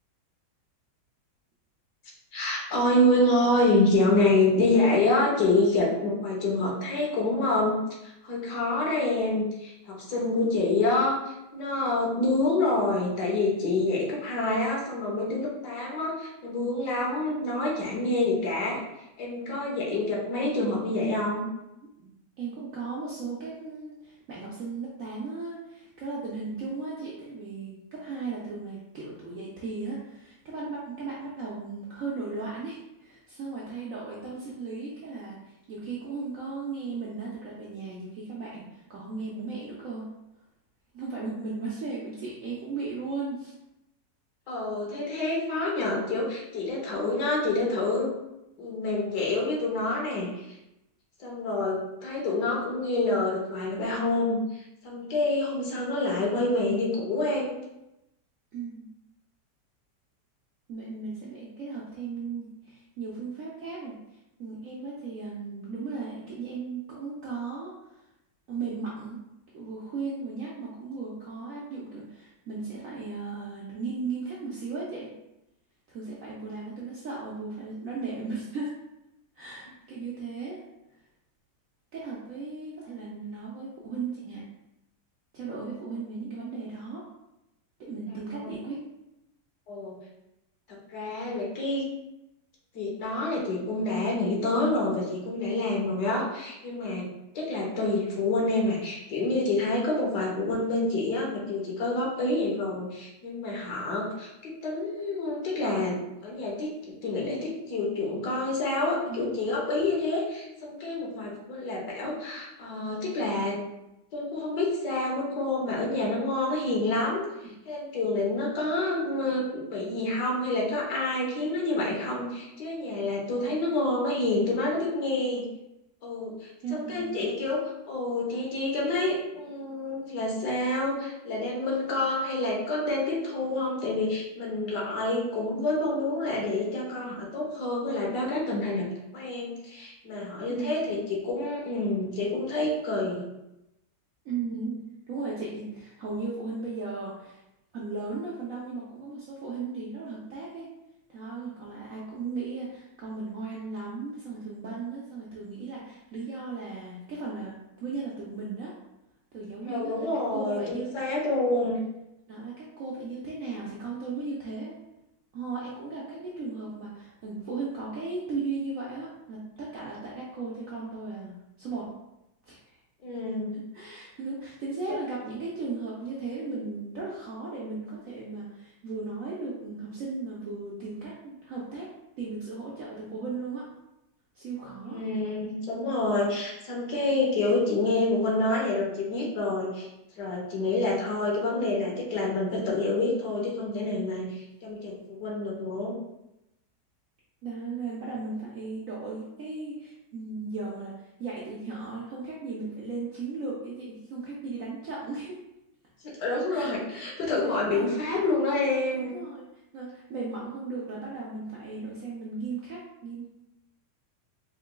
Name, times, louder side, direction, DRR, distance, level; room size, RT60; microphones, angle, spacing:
voice 1, 2.3-7.7 8.0-18.8 19.2-21.5 44.5-48.1 48.6-50.6 51.2-57.6 88.4-88.5 89.7-90.0 90.9-91.8 92.7-97.1 97.3-113.5 114.1-117.2 117.7-125.5 126.0-138.9 139.1-143.2 159.7-161.8 173.0-173.6 184.9-189.9 190.2-195.9 206.0-209.2, left 2 dB, 75° left, -3 dB, 1.6 m, -27 dB
voice 2, 22.0-40.0 40.9-43.5 58.5-58.9 60.7-63.9 64.4-67.7 68.5-69.2 69.5-75.1 75.9-78.8 79.4-80.6 81.9-84.4 85.3-87.0 87.8-88.8 100.0-100.1 109.1-109.3 126.6-127.3 140.5-140.8 144.2-144.8 145.1-147.4 147.7-150.7 151.1-158.7 159.3-160.9 161.7-161.8 162.3-164.8 165.3-171.9 172.5-172.6 173.7-181.9 182.2-183.7 184.4-185.0 197.4-205.4 206.5-207.1 207.7-207.9 208.9-209.4 209.7-213.3, right 4 dB, 65° right, -5 dB, 0.9 m, -36 dB
4.7 x 3.2 x 2.2 m, 0.89 s
omnidirectional pair, 1.9 m